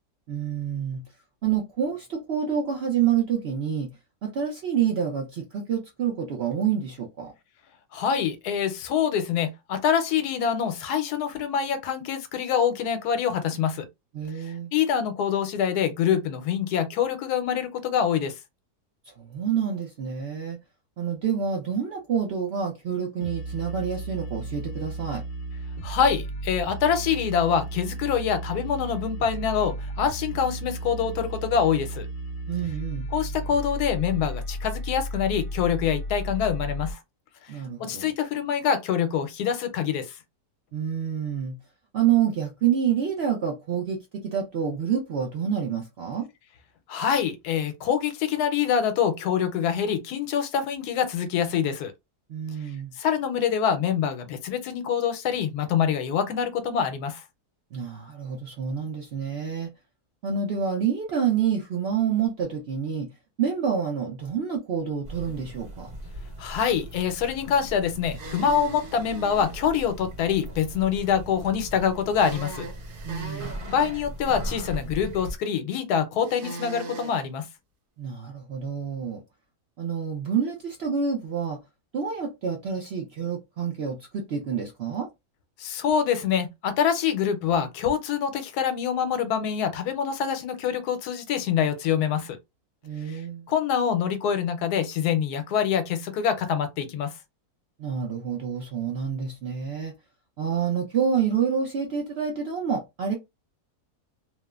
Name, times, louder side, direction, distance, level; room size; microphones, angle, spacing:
voice 1, 0.3-1.0 1.4-3.9 4.2-7.3 14.1-14.7 19.0-20.6 21.0-25.2 32.5-33.1 37.5-38.1 40.7-41.6 41.9-46.3 52.3-52.9 57.7-59.7 60.2-63.1 63.4-65.9 73.0-73.6 78.0-79.2 79.8-81.6 81.9-85.1 92.8-93.5 97.8-99.9 100.4-103.1, right 7 dB, 70° right, 0.6 m, -28 dB
voice 2, 7.9-13.9 14.4-18.4 25.8-32.1 33.1-37.0 37.4-37.5 37.8-40.2 46.9-51.9 53.0-57.2 66.4-72.7 73.3-77.5 85.6-92.4 93.1-93.2 93.5-97.1, left 8 dB, 85° left, 1.1 m, -25 dB
sound 1, 23.2-36.9, right 1 dB, 55° left, 0.5 m, -34 dB
sound 2, 65.0-75.4, right 1 dB, 40° right, 1.5 m, -39 dB
sound 3, 68.1-69.6 72.1-73.6 76.2-77.2, right 2 dB, 85° right, 1.4 m, -39 dB
3.0 x 2.0 x 2.3 m
omnidirectional pair, 1.7 m